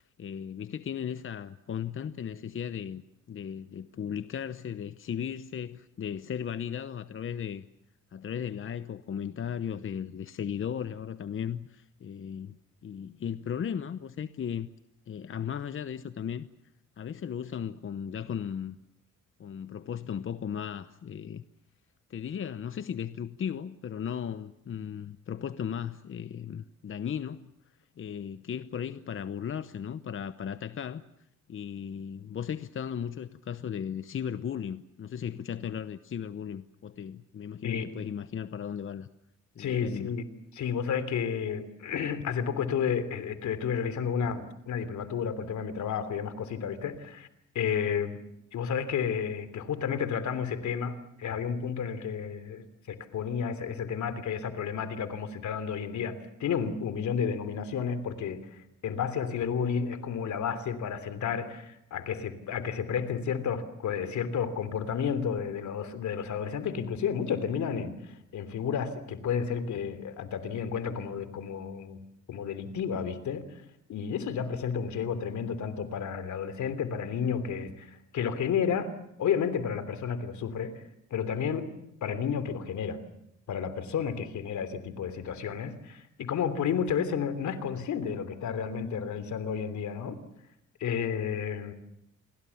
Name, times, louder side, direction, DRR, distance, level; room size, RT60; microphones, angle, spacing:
voice 1, 0.2-7.6 8.1-12.6 12.8-14.7 15.1-16.5 17.0-18.8 19.4-21.4 22.1-27.5 28.0-31.0 31.5-39.1 39.6-40.1, left 8 dB, 45° left, 12 dB, 0.9 m, -36 dB
voice 2, 39.6-40.3 40.5-47.3 47.5-48.2 48.5-72.0 72.3-73.4 73.9-78.9 79.2-80.8 81.1-81.7 82.0-83.0 83.5-90.2 90.8-91.7, left 7 dB, 70° left, 12 dB, 3.2 m, -31 dB
29.0 x 22.5 x 7.1 m, 0.81 s
cardioid pair, 105°, 30 cm